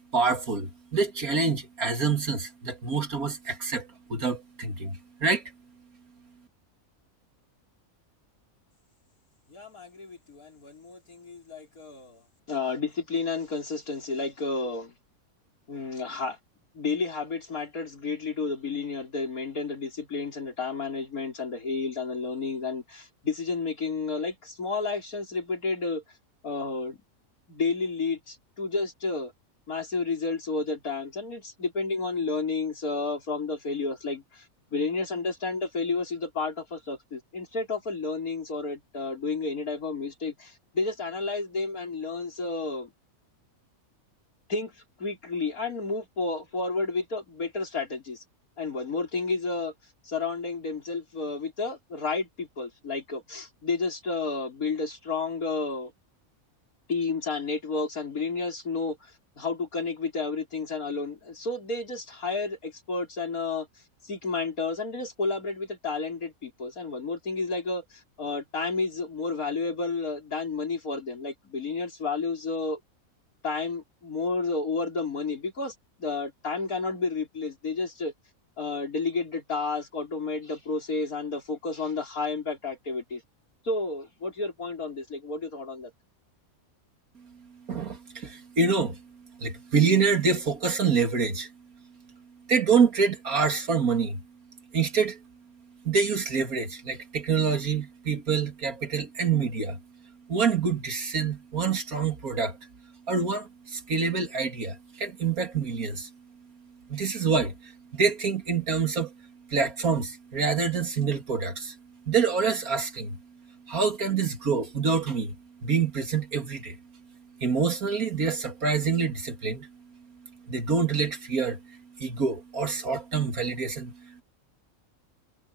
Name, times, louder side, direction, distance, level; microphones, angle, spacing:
voice 1, 0.1-5.4 87.7-89.0 89.4-91.5 92.5-94.2 94.7-95.2 95.8-99.8 100.3-102.6 103.1-106.1 106.9-109.1 109.5-111.8 112.1-113.2 113.7-115.3 115.6-116.8 117.4-119.7 120.5-124.2, right 5 dB, 85° right, 3.0 m, -26 dB
voice 2, 9.5-12.2 12.5-14.9 15.7-16.4 16.7-26.0 26.4-27.0 27.5-29.3 29.7-34.4 34.7-42.9 44.5-48.2 48.6-49.7 50.0-55.9 56.9-59.1 59.4-63.7 64.0-72.8 73.4-78.1 78.6-83.2 83.6-85.9, left 3 dB, 85° left, 4.8 m, -31 dB
omnidirectional pair, 1.5 m